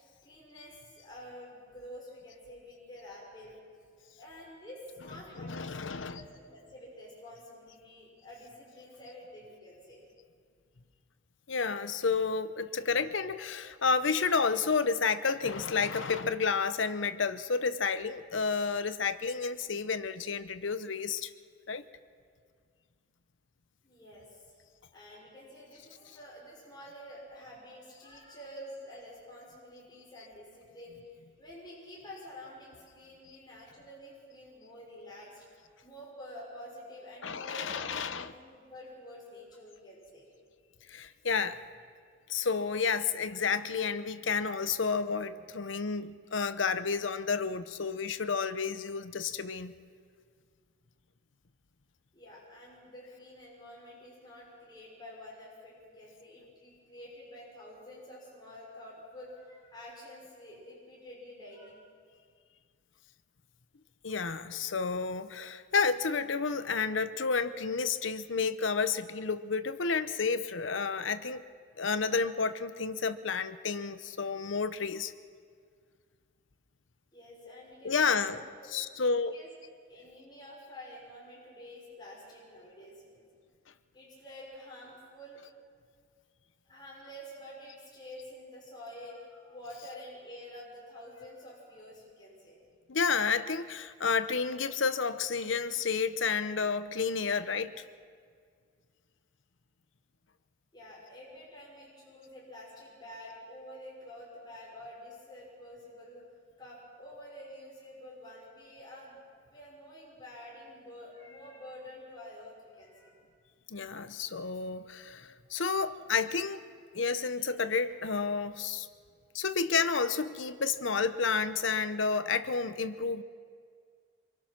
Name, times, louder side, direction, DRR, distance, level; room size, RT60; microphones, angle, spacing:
voice 1, 0.2-3.6 4.2-10.0 23.8-24.5 24.9-31.0 31.4-35.5 35.8-40.3 52.1-61.7 77.1-78.7 79.0-79.5 79.9-83.2 83.9-85.4 86.7-92.6 100.7-106.2 106.6-109.2 109.5-113.1, left 1 dB, 20° left, -4 dB, 5.8 m, -49 dB
voice 2, 5.4-6.2 11.5-21.3 21.7-21.8 37.2-38.3 40.9-41.6 42.3-49.7 64.0-71.4 71.8-75.1 77.8-78.4 78.7-79.3 92.9-97.7 113.7-116.6 116.9-118.9 119.3-123.2, left 5 dB, 70° left, 12 dB, 0.9 m, -30 dB
26.0 x 23.5 x 6.1 m, 2.1 s
head